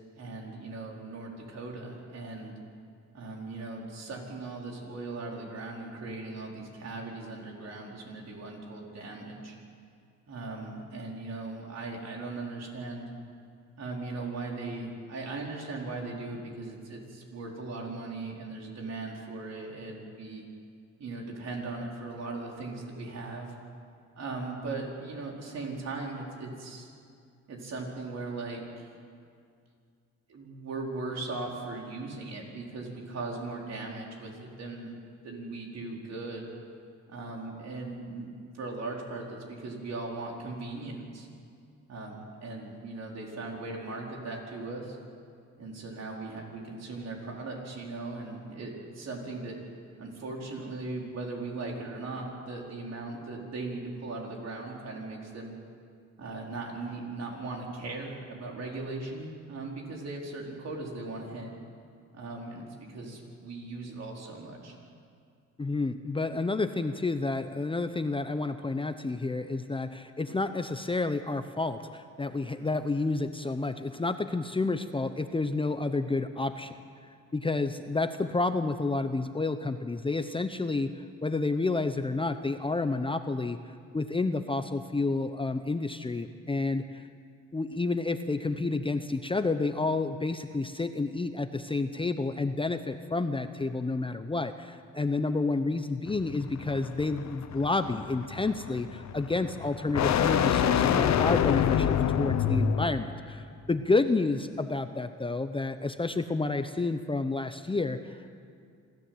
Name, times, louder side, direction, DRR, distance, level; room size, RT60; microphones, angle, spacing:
voice 1, 0.2-2.5 3.1-9.5 10.3-13.0 13.8-20.4 21.0-23.5 24.2-26.9 27.5-28.9 30.3-34.9 35.2-36.5 37.1-38.3 38.5-41.3 41.9-45.0 45.6-49.6 50.0-55.5 56.2-61.6 62.1-64.7, right 3 dB, 60° right, -1 dB, 4.7 m, -38 dB
voice 2, 65.6-76.8 77.3-80.9 81.2-87.0 87.5-108.4, left 3 dB, 15° left, 9 dB, 0.8 m, -30 dB
sound 1, 96.1-103.1, left 8 dB, 65° left, 1.1 m, -27 dB
26.0 x 13.0 x 8.0 m, 2.3 s
cardioid pair, 90°, 30 cm